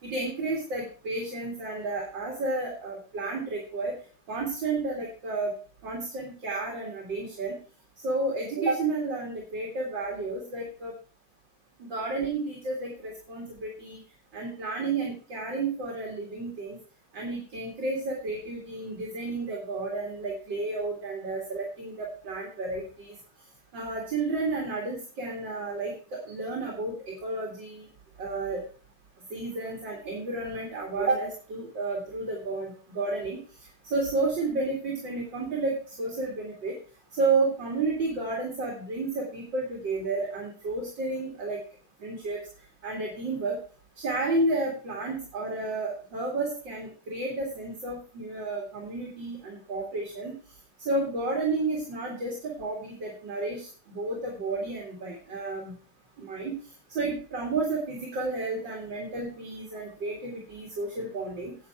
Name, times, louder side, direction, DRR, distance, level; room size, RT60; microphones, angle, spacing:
voice 1, 0.0-4.0 4.3-5.5 5.8-7.6 8.0-10.9 11.8-14.0 14.3-16.8 17.1-23.1 23.7-25.9 26.2-27.8 28.2-28.6 29.3-33.4 33.8-36.8 37.1-41.6 42.0-42.4 42.8-43.6 44.0-50.3 50.8-55.7 56.2-56.5 56.9-61.5, right 3 dB, 65° right, -1 dB, 2.9 m, -31 dB
9.7 x 8.6 x 4.5 m, 0.40 s
omnidirectional pair, 2.2 m